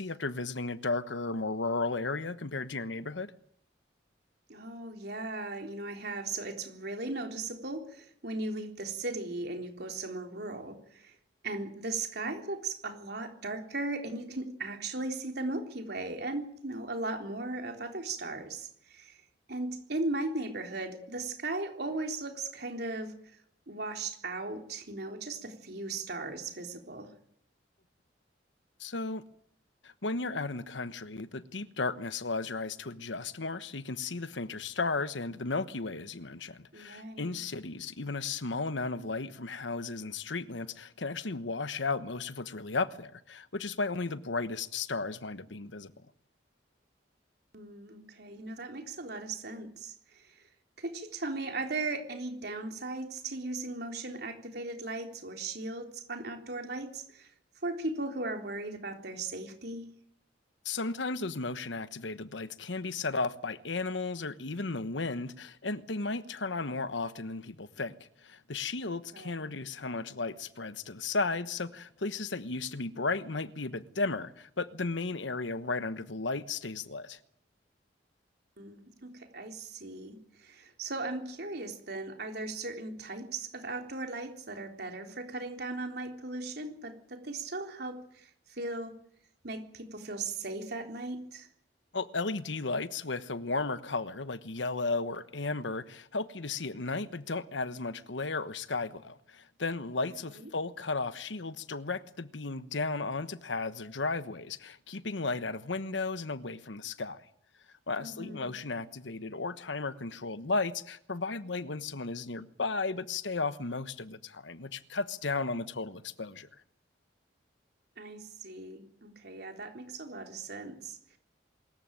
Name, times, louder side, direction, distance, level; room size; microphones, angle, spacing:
voice 1, 0.0-3.3 28.8-29.2 29.8-45.9 60.6-68.0 68.2-77.2 91.9-107.2 107.9-116.6, left 3 dB, 90° left, 1.2 m, -34 dB
voice 2, 4.5-11.1 11.4-19.2 19.5-23.1 23.7-27.1 36.7-37.4 47.5-50.4 50.8-57.3 57.6-59.8 69.1-69.4 78.6-88.9 89.4-91.5 100.3-100.5 108.0-108.6 118.0-121.0, right 2 dB, 60° right, 3.8 m, -37 dB
24.5 x 14.5 x 9.1 m
head